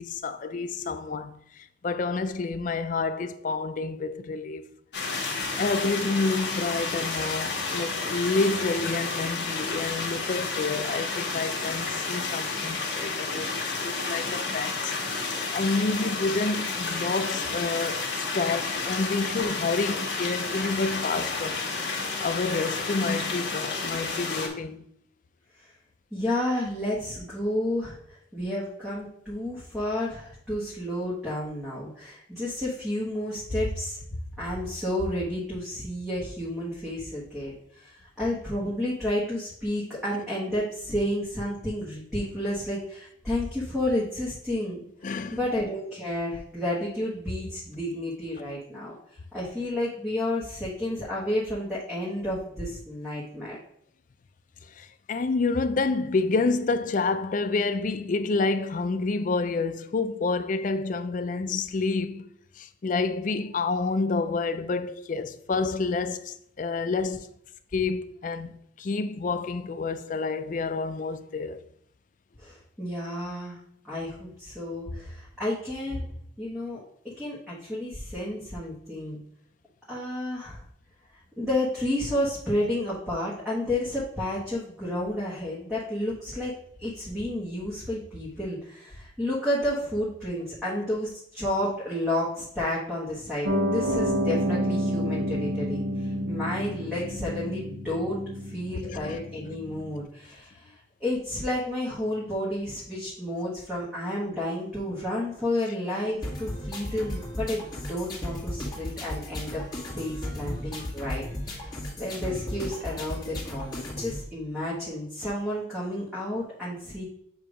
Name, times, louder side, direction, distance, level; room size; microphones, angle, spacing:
voice 1, 0.0-4.7 5.6-15.0 15.2-21.6 22.2-24.9 45.0-45.4 54.7-62.3 62.6-67.3 67.7-71.6 98.8-99.2 110.4-110.9, left 3 dB, 40° left, 0.4 m, -29 dB
sound 1, 4.9-24.5, left 4 dB, 65° left, 1.4 m, -31 dB
voice 2, 26.1-34.0 34.4-44.8 45.3-48.9 49.3-53.6 72.4-73.6 73.8-76.1 76.4-79.2 79.9-80.6 81.1-86.5 86.8-109.6 109.9-117.0, left 1 dB, ahead, 1.4 m, -31 dB
Piano, 93.4-100.0, equal, 70° right, 1.4 m, -29 dB
sound 2, 106.2-114.2, left 1 dB, 20° left, 1.8 m, -35 dB
7.1 x 2.8 x 5.0 m
head